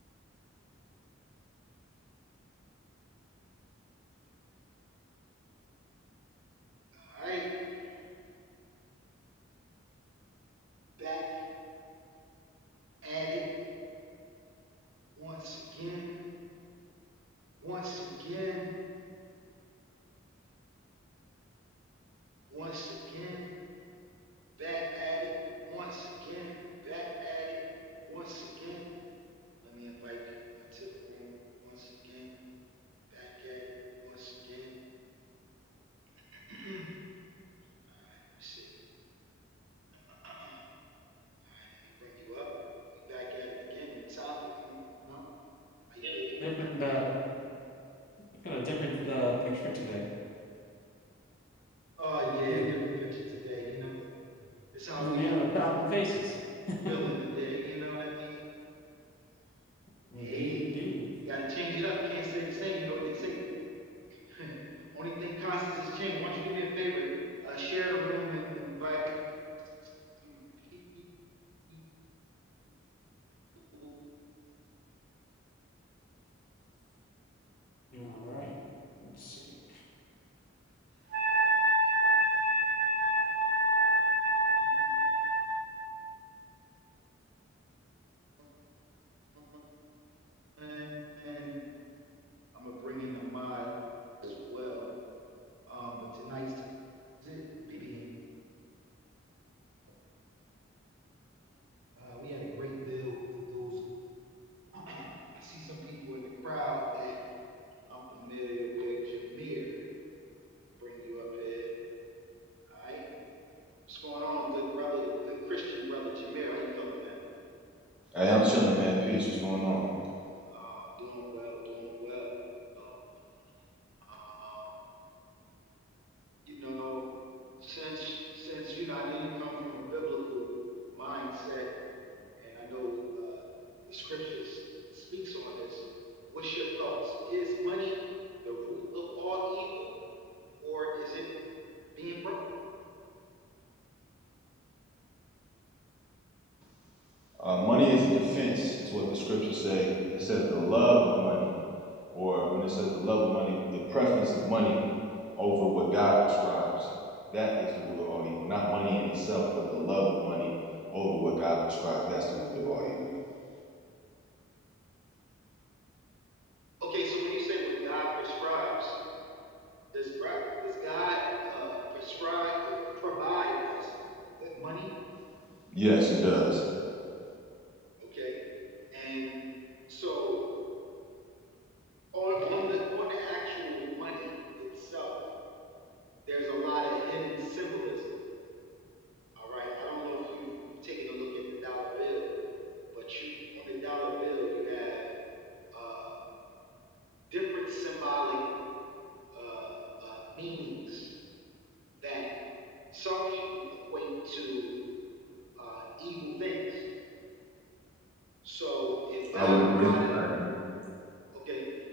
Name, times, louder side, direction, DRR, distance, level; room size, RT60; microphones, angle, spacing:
voice 1, 6.9-7.5 11.0-11.2 13.0-13.4 15.2-16.1 17.6-18.7 22.5-23.5 24.6-25.3 25.7-26.5 26.8-27.6 28.1-28.9 29.6-30.2 30.5-31.3 31.6-32.3 33.1-33.7 34.0-34.7 36.5-36.9 38.0-38.7 40.2-40.6 41.5-41.7 42.0-42.5 43.1-44.3 44.6-44.8 45.1-45.2 45.9-46.3 52.0-52.8 53.1-53.9 54.7-55.2 56.9-58.3 60.2-60.6 61.3-63.3 64.3-64.6 64.9-67.0 67.4-69.0 70.2-70.3 70.7-71.0 71.7-71.8 73.8-73.9 79.3-79.4 89.5-89.6 90.6-90.9 91.2-91.6 92.5-93.7 94.2-94.9 95.7-96.5 97.2-98.1 102.0-103.2 103.5-103.8 104.7-107.2 107.9-109.7 110.8-111.7 112.7-113.0 113.9-117.1 120.5-122.3 122.7-122.9 124.1-124.7 126.5-127.0 127.6-130.4 130.9-131.7 132.4-133.4 133.9-134.6 134.9-135.8 136.3-138.0 138.4-139.9 140.6-141.3 142.0-142.4 166.8-169.0 169.9-173.9 174.4-174.9 178.0-178.4 178.9-179.4 179.9-180.4 182.1-184.3 184.6-185.1 186.3-188.0 189.4-190.5 190.8-192.3 192.9-195.0 195.7-196.2 197.3-198.4 199.3-201.1 202.0-202.3 202.9-203.6 203.9-204.7 205.6-206.9 208.4-210.2 211.5-211.6, equal, 80° right, -3 dB, 0.7 m, -36 dB
voice 2, 46.4-47.1 48.4-50.0 52.5-52.8 55.0-56.3 56.7-56.9 60.1-61.1 77.9-78.5 79.0-79.8, equal, 45° left, -3 dB, 0.6 m, -33 dB
Wind instrument woodwind instrument, 81.1-85.4, right 1 dB, 50° right, 0.8 m, -26 dB
voice 3, 118.1-119.9 147.4-151.5 152.1-154.8 155.4-156.9 157.3-160.5 160.9-163.0 175.7-176.6 209.3-210.5, right 1 dB, 5° right, -6 dB, 0.5 m, -27 dB
3.4 x 2.5 x 4.4 m, 2.4 s
head